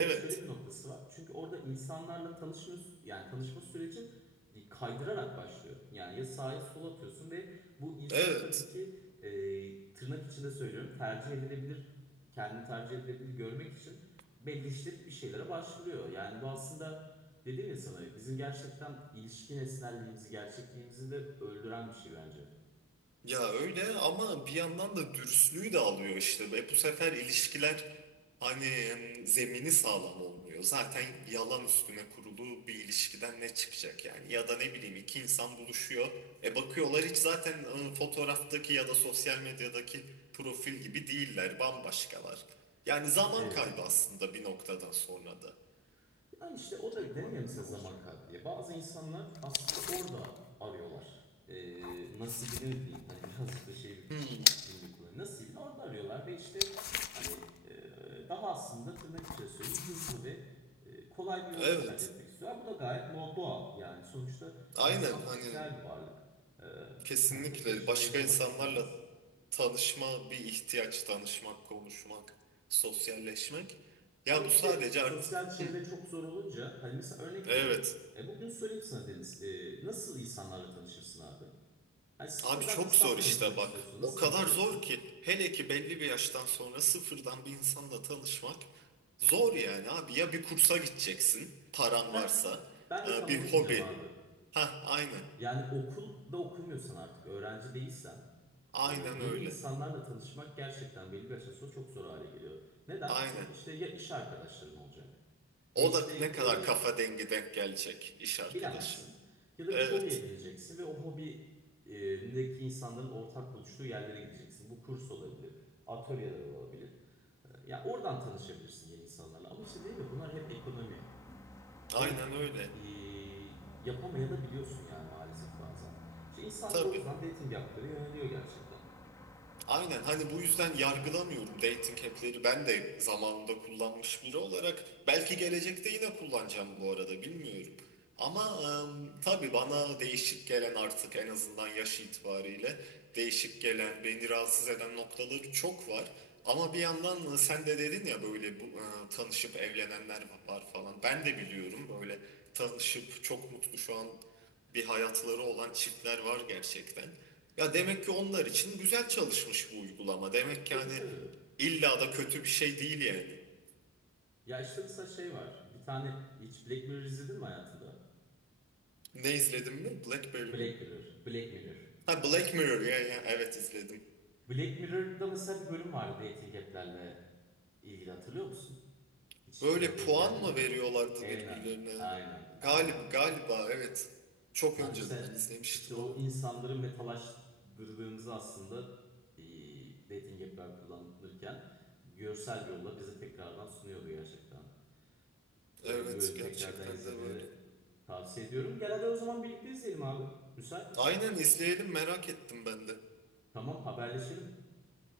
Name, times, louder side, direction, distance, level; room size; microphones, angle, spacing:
voice 1, 0.0-4.2 4.5-11.9 12.3-17.1 17.4-22.5 43.4-43.7 46.4-51.2 51.5-54.1 54.6-56.9 57.1-60.5 60.8-65.1 65.4-66.1 66.6-68.9 74.3-74.8 75.1-77.8 78.2-81.5 82.2-84.8 92.1-92.3 92.9-94.1 95.4-98.2 98.8-105.1 105.8-106.7 108.5-111.4 111.9-116.9 117.4-121.1 122.0-122.2 122.7-128.8 160.7-161.3 164.5-168.0 170.5-171.9 174.5-177.2 177.8-178.8 179.5-180.6 181.2-181.7 182.0-183.0 184.8-185.3 185.7-188.9 189.4-194.7 195.8-197.5 198.1-201.1 203.5-204.5, right 1 dB, 15° right, 2.1 m, -43 dB
voice 2, 8.1-8.6 23.2-28.0 28.4-42.4 42.9-45.5 54.1-54.5 61.6-61.9 64.7-65.6 67.0-68.9 69.5-72.3 72.7-73.7 74.3-75.1 75.6-75.7 77.4-77.9 82.4-83.7 84.0-88.8 89.2-92.6 93.0-93.9 94.5-95.3 98.7-99.5 103.1-103.5 105.7-108.9 109.7-110.0 121.9-122.7 126.7-126.9 129.7-137.9 138.2-154.2 154.7-157.2 157.6-161.0 161.6-163.4 169.1-170.7 172.1-174.0 179.6-182.1 182.6-184.1 184.5-186.1 195.8-197.5 201.0-203.0, right 6 dB, 50° right, 1.5 m, -34 dB
sound 1, 46.9-48.0 49.3-50.4 51.7-54.9 56.4-57.6 59.0-60.2, left 10 dB, 45° left, 0.9 m, -39 dB
sound 2, 119.6-132.3, left 1 dB, 15° left, 1.3 m, -53 dB
27.0 x 20.0 x 8.8 m
head